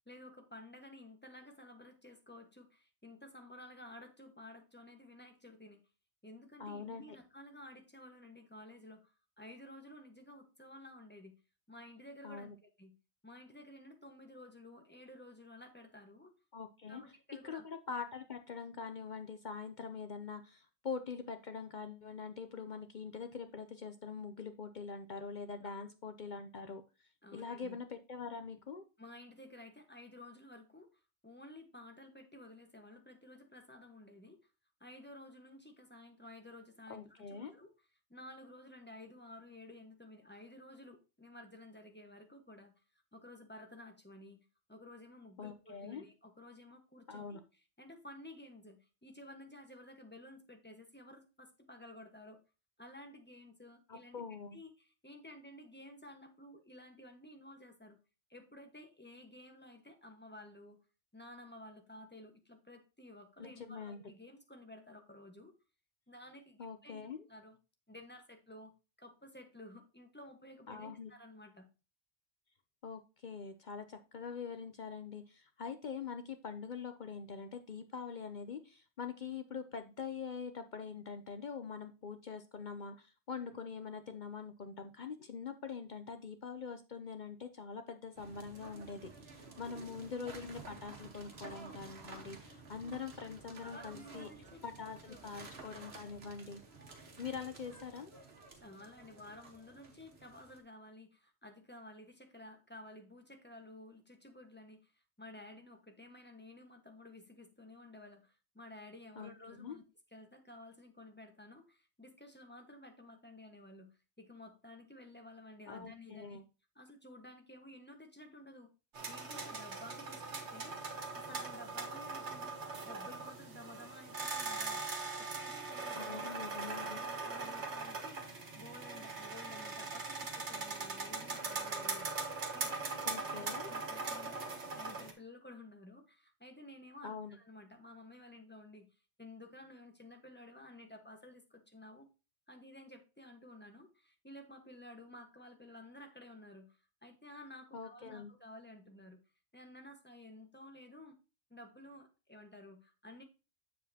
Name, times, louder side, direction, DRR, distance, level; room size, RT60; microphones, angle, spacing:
voice 1, 0.1-5.8 6.2-11.4 11.7-12.9 13.2-16.3 16.9-17.6 25.6-25.8 27.2-27.8 29.0-30.9 31.2-34.4 34.8-37.7 38.1-42.7 43.1-47.4 47.8-52.4 52.8-54.2 54.5-58.0 58.3-60.8 61.1-65.5 66.1-67.6 67.9-68.7 69.0-71.7 89.6-90.0 93.5-94.6 95.1-95.2 98.6-109.8 110.1-116.4 116.7-118.7 119.1-122.5 122.8-126.3 126.7-132.1 132.5-138.9 139.2-142.1 142.5-149.2 149.5-151.2 151.5-153.2, left 1 dB, 10° left, 4 dB, 1.2 m, -54 dB
voice 2, 6.6-7.2 12.2-12.6 16.5-17.0 17.4-26.8 27.3-28.8 36.9-37.6 45.4-46.0 47.1-47.4 53.9-54.6 63.4-64.0 66.6-67.3 70.7-71.1 72.8-94.3 94.6-96.6 97.2-98.1 109.2-109.3 109.6-109.8 115.7-116.4 125.9-127.0 133.1-133.7 137.0-137.4 147.7-148.3, left 5 dB, 50° left, 8 dB, 0.7 m, -44 dB
sound 1, 88.1-100.6, right 3 dB, 65° right, 1.7 m, -53 dB
sound 2, 118.9-135.1, right 3 dB, 85° right, 1.6 m, -41 dB
7.5 x 7.0 x 2.8 m, 0.30 s
omnidirectional pair, 1.1 m